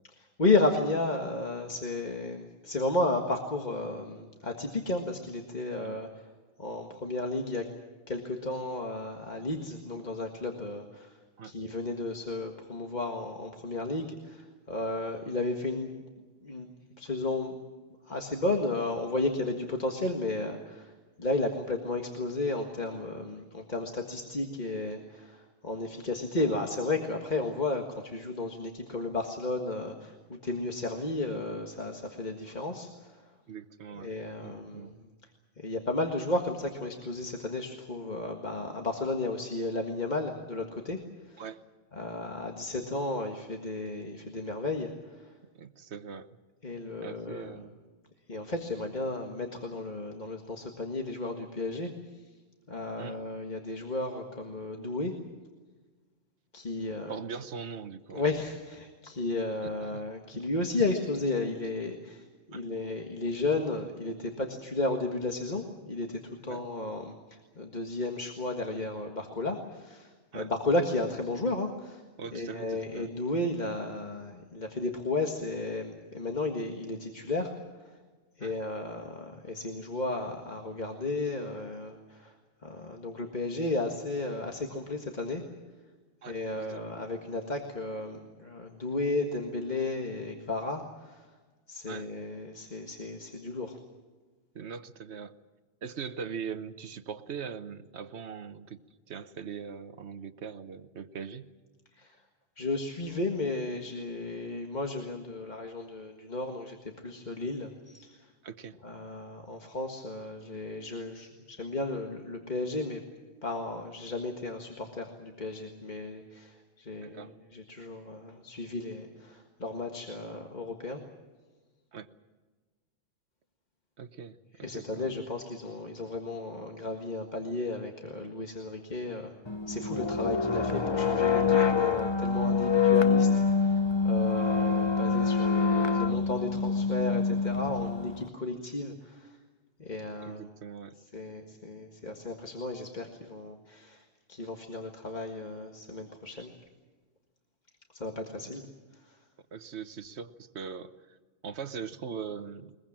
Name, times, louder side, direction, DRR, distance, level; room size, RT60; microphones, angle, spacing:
voice 1, 0.2-6.2 6.6-7.7 8.1-11.2 11.4-16.0 16.4-16.7 17.0-17.6 18.1-20.9 21.2-33.3 33.9-34.9 35.6-41.0 41.3-41.4 41.9-45.3 46.6-47.6 48.3-51.9 52.7-55.1 56.5-57.2 58.1-72.0 72.3-77.5 78.4-82.3 82.6-85.4 86.3-91.3 91.7-93.8 102.0-102.2 102.6-106.8 107.0-108.3 108.8-113.0 113.4-121.0 124.6-129.3 129.7-139.4 139.8-140.4 141.1-146.5 147.9-148.6 149.1-149.2, left 2 dB, 40° left, 2 dB, 1.8 m, -33 dB
voice 2, 33.5-34.1 34.4-35.0 41.4-41.6 42.8-43.0 45.6-46.3 47.0-47.8 53.0-53.2 57.1-58.2 59.8-60.0 62.5-62.6 66.5-66.7 70.3-70.5 72.2-73.1 78.4-78.6 86.2-87.2 91.9-92.1 94.5-95.3 95.8-98.8 99.1-101.5 108.4-108.8 117.0-117.3 121.9-122.1 124.0-125.3 131.5-131.7 135.5-136.2 140.2-141.0 149.5-151.2 151.4-152.8, right 6 dB, 85° right, 11 dB, 1.3 m, -41 dB
sound 1, 129.5-138.2, left 5 dB, 25° left, 0.8 m, -26 dB
22.5 x 21.5 x 7.5 m, 1.3 s
omnidirectional pair, 1.1 m